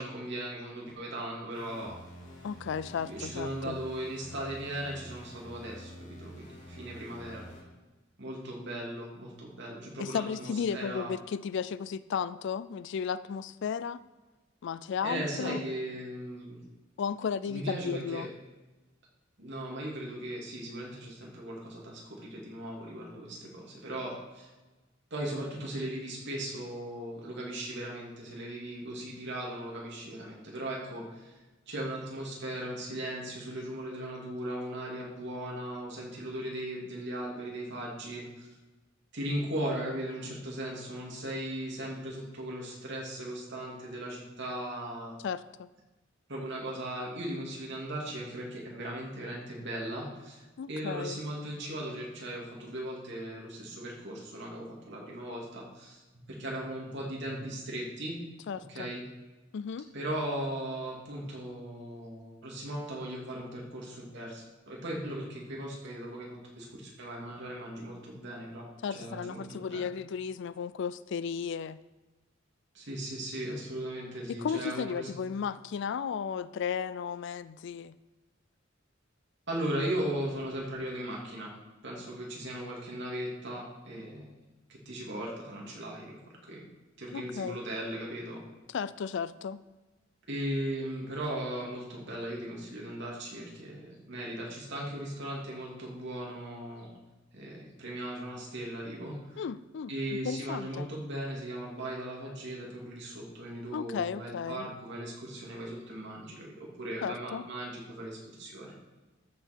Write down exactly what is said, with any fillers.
non viene quello di coetaneo, però ok, certo, io ci sono certo. andato in estate piena e ci sono stato adesso, capito? Quindi fine primavera. Molto bello, molto bello. C'è E proprio sapresti dire proprio l'atmosfera. perché ti piace così tanto? Mi dicevi l'atmosfera, ma c'è Eh, sai altro? che mm, O ancora devi mi piace capirlo? perché no, ma io credo che sì, sicuramente c'è sempre qualcosa da scoprire di nuovo riguardo queste cose, però poi soprattutto se le vivi spesso lo capisci veramente, se le vivi così di lato non lo capisci veramente, però ecco, c'è un'atmosfera, un silenzio, solo il rumore della natura, un'aria buona, o senti l'odore dei- degli alberi, dei faggi, ti rincuora, capito? In un certo senso, non sei sempre sotto quello stress costante della città. Certo. Proprio una cosa, io ti consiglio di andarci anche perché è veramente, veramente bella. E Ok. la prossima volta che ci vado, cioè, cioè, ho fatto due volte lo stesso percorso, no? Che avevo fatto la prima volta, perché avevamo un po' di tempi stretti, Certo. ok? Mhm. Però appunto la prossima volta voglio fare un percorso diverso. E poi è bello perché in quei posti dopo che hai fatto l'escursione vai a mangiare, mangi molto bene, però Certo, cioè saranno mangi forse molto pure gli bene. agriturismi o comunque osterie. Sì, sì, sì, assolutamente E sì. come ci Cioè, si un arriva? Tipo ris- in macchina o treno, mezzi? allora, io sono sempre arrivato in macchina. Penso che ci siano qualche navetta eh, che ti ci porta, se non ce l'hai, qualche- ti Ok. organizzi con l'hotel, capito? Certo, certo. E, però è molto bella, io ti consiglio di andarci perché merita. Ci sta anche un ristorante molto buono, eh, premiato una stella tipo, Mm, mm, e si mangia interessante. molto bene, si chiama Baita la Faggeta, è proprio lì sotto, quindi Ok, tu vai ok. al parco, fai l'escursione, vai sotto e mangi, capito? Oppure vai ma- Certo. mangi e poi fai l'escursione.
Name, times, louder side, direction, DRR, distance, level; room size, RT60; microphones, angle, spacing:
voice 1, 0.0-2.0 3.1-7.4 8.2-11.1 15.0-16.6 17.5-18.3 19.4-24.5 25.1-31.4 31.7-38.5 39.1-45.1 46.3-58.2 58.7-59.0 59.9-68.7 68.9-69.8 72.7-75.1 79.5-81.5 81.8-84.3 84.7-86.2 86.4-86.6 87.0-88.4 90.3-96.9 97.3-99.4 99.9-108.7, right 1 dB, 60° right, -2 dB, 2.8 m, -38 dB
sound 1, 1.5-7.6, equal, 40° left, 3.0 m, -48 dB
voice 2, 2.4-3.8 10.0-14.0 14.6-15.6 17.0-18.3 45.2-45.7 50.6-51.2 58.5-58.9 59.5-59.9 68.8-71.8 74.3-77.9 87.1-87.6 88.7-89.6 99.4-100.9 103.7-104.7 107.0-107.4, left 6 dB, 65° left, 17 dB, 0.4 m, -34 dB
13.5 x 5.7 x 4.6 m, 1.2 s
head